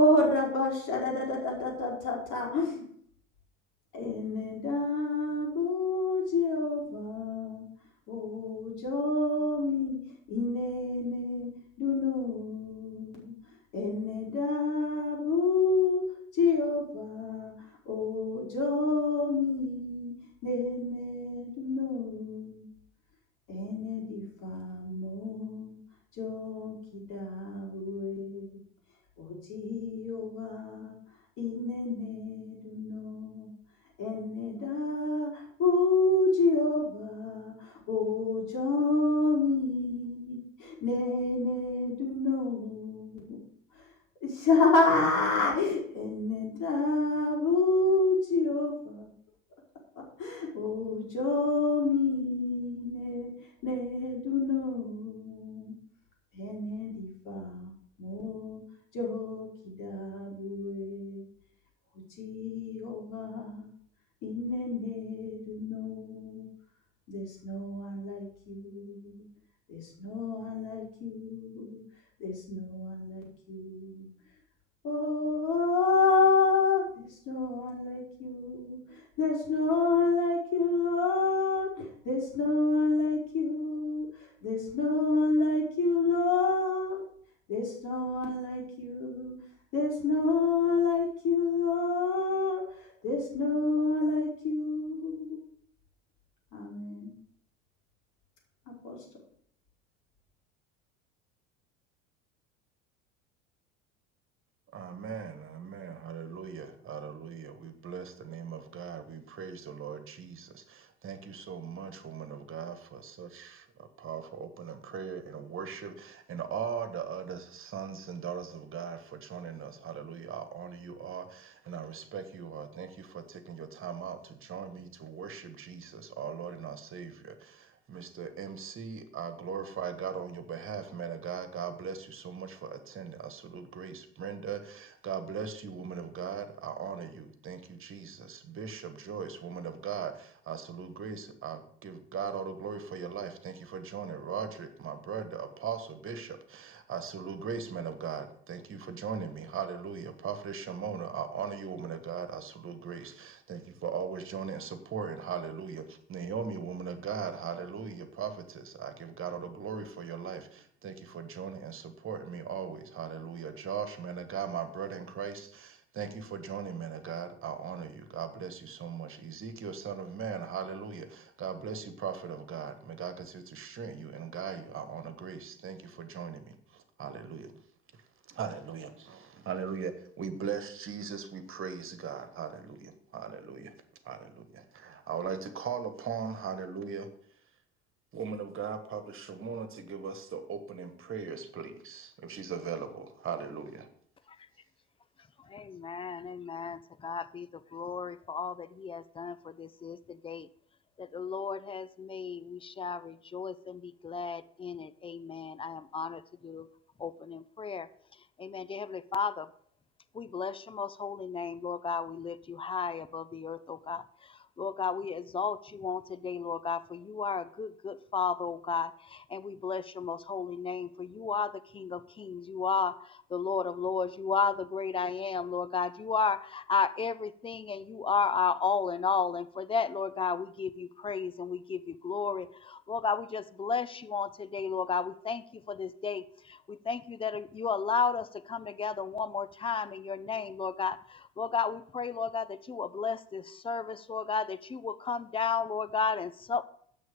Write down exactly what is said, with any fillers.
Oh, Rabasha da da da da da da da da. Enedabu Jehovah, Ojomi inene duno. Enedabu Jehovah, Ojomi inene duno. Enedifamo jokidawe, O Jehovah inene duno. Eneda o Jehovah, O Jomi nene duno. Eneda o Jehovah, O Jomi nene duno. Enedifa mo jokidawe, O Jehovah inene duno. There's no one like you. There's no one like you. There's no one like you. Oh, there's no one like you. There's no one like you, Lord. There's no one like you. There's no one like you, Lord. There's no one like you. There's no one like you, Lord. There's no one like you. Amen. Apostle. Amen. Amen. Hallelujah. Hallelujah. We bless the name of God. We praise the Lord Jesus. Thank you so much, woman of God, for such a powerful opening prayer and worship, and all the other sons and daughters of God for joining us. Hallelujah. I honor you all and I respect you all. Thank you for taking your time out to join me to worship Jesus, our Lord and our Savior. Mister M C, I glorify God on your behalf, man of God. God bless you so much for attending. I salute grace. Brenda, God bless you, woman of God. I honor you. Thank you, Jesus. Bishop Joyce, woman of God, I salute grace. I give God all the glory for your life. Thank you for joining. Roderick, my brother, apostle, bishop, I salute grace, man of God. Thank you for joining me. Hallelujah. Prophetess Shimona, I honor you, woman of God. I salute grace. Thank you for always joining and supporting. Hallelujah. Naomi, woman of God. Hallelujah. Prophetess, I give God all the glory for your life. Thank you for joining and supporting me always. Hallelujah. Josh, man of God, my brother in Christ, thank you for joining, man of God. I honor you. God bless you so much. Ezekiel, son of man. Hallelujah. God bless you, prophet of God. May God continue to strengthen you and guide you. I honor grace. Thank you for joining me. Hallelujah. Hallelujah. Hallelujah. We bless Jesus. We praise God. Hallelujah. Hallelujah. Hallelujah. I would like to call upon, hallelujah, woman of God, Prophet Shimona, to give us the opening prayers, please, if she's available. Hallelujah. Amen. Amen. To God be the glory for all that he has done, for this is the day that the Lord has made. We shall rejoice and be glad in it. Amen. I am honored to do opening prayer. Amen. Dear Heavenly Father, we bless your most holy name, Lord God. We lift you high above the earth, oh God. Lord God, we exalt you on today, Lord God, for you are a good, good Father, oh God, and we bless your most holy name, for you are the King of kings. You are the Lord of lords. You are the great I am, Lord God. You are our everything, and you are our all in all, and for that, Lord God, we give you praise and we give you glory. Lord God, we just bless you on today, Lord God. We thank you for this day. We thank you that you allowed us to come together one more time in your name, Lord God. Lord God, we pray, Lord God, that you will bless this service, Lord God, that you will come down, Lord God, and sup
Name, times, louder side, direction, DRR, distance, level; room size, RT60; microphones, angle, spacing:
voice 1, 0.0-2.8 3.9-7.6 8.1-10.0 10.3-11.5 11.8-13.3 13.7-16.0 16.3-17.5 17.8-20.1 20.4-22.7 23.5-25.8 26.2-28.6 29.2-30.9 31.4-33.5 34.0-43.4 44.2-49.1 49.9-53.3 53.6-55.7 56.3-57.7 58.0-58.6 58.9-61.3 62.2-63.7 64.2-66.5 67.1-69.2 69.7-71.8 72.2-74.1 74.8-84.1 84.4-87.0 87.5-89.3 89.7-92.6 93.0-95.4 96.5-97.1 98.7-99.0, left 3 dB, 55° left, -1 dB, 4.8 m, -29 dB
voice 2, 104.7-177.5 178.3-183.7 184.0-187.1 188.1-193.9, right 7 dB, 35° right, 10 dB, 1.6 m, -39 dB
voice 3, 195.5-200.5 201.0-206.7 207.0-207.9 208.4-209.5 210.1-214.0 214.6-246.6, left 5 dB, 15° left, 15 dB, 0.5 m, -33 dB
8.6 x 6.4 x 7.1 m, 0.62 s
hypercardioid pair, 75°, 37 cm